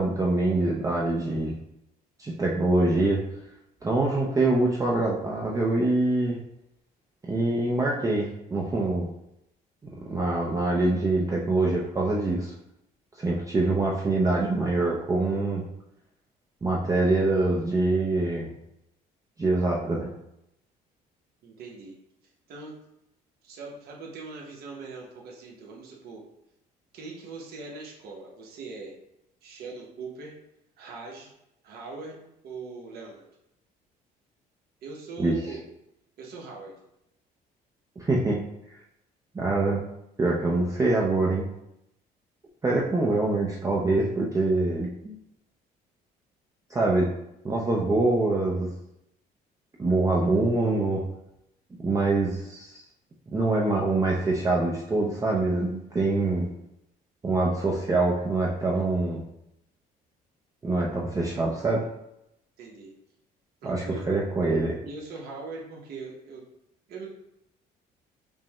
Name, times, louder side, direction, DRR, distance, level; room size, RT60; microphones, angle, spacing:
voice 1, 0.0-1.5 2.2-3.2 3.8-6.4 7.2-9.1 10.0-12.5 13.2-15.6 16.6-18.5 19.4-20.1 35.2-35.4 38.0-38.4 39.3-39.8 40.2-41.5 42.6-45.2 46.7-47.1 47.4-48.7 49.8-51.0 51.8-52.8 53.3-56.5 57.2-59.2 60.6-61.8 63.6-64.7, right 2 dB, 20° right, -3 dB, 0.5 m, -24 dB
voice 2, 21.4-21.9 22.5-22.7 23.4-26.2 26.9-28.9 29.4-30.3 30.8-31.3 31.6-33.3 34.8-35.6 36.2-36.7 62.6-62.9 63.6-64.2 64.8-66.4 66.9-67.1, right 3 dB, 65° right, -2 dB, 0.9 m, -41 dB
5.2 x 2.2 x 3.0 m, 0.81 s
cardioid pair, 110°, 17 cm